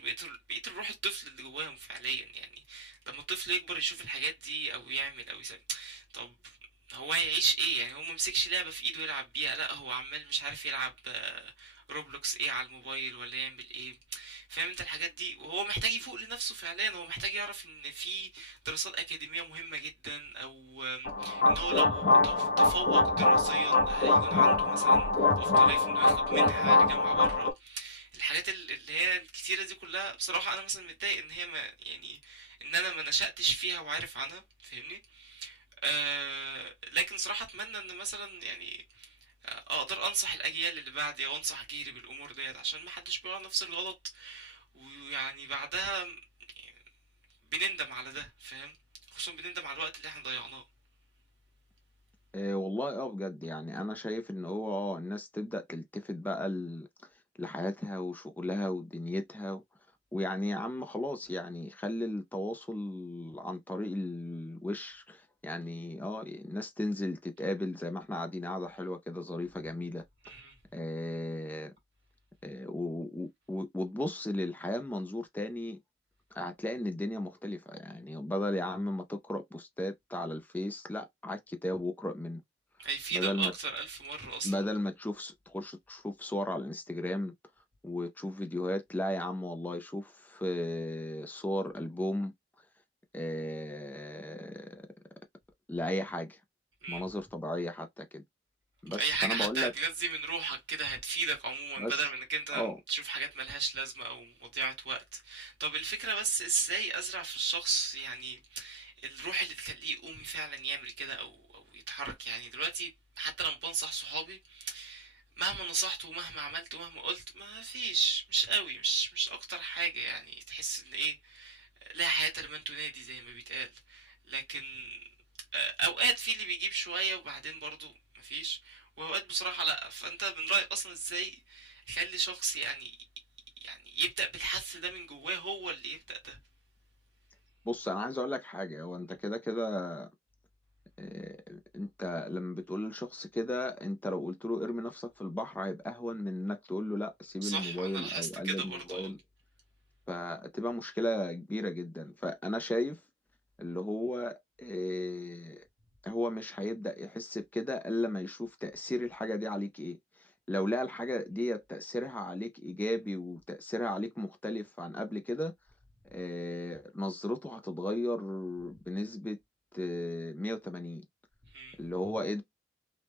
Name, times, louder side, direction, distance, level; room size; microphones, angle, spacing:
voice 1, 0.0-6.6 6.9-39.1 39.4-46.2 46.6-46.7 47.5-48.8 49.1-50.6 70.2-70.5 82.8-84.5 96.8-97.0 98.9-121.7 121.9-125.0 125.5-132.9 133.6-136.4 147.4-149.1 171.5-171.8, right 4 dB, 70° right, 1.4 m, -35 dB
sound 1, 21.0-27.5, left 3 dB, 60° left, 0.6 m, -24 dB
voice 2, 52.3-56.9 57.4-59.6 60.1-70.1 70.7-71.7 72.4-75.8 76.3-82.4 83.1-83.5 84.4-87.3 87.8-92.3 93.1-94.9 95.7-96.4 96.9-98.2 98.8-99.7 101.8-102.1 102.5-102.8 137.7-140.1 141.0-149.2 150.1-153.0 153.6-155.6 156.0-165.5 166.1-169.4 169.7-171.1 171.8-172.4, left 1 dB, 10° left, 0.3 m, -35 dB
3.0 x 2.0 x 3.3 m
head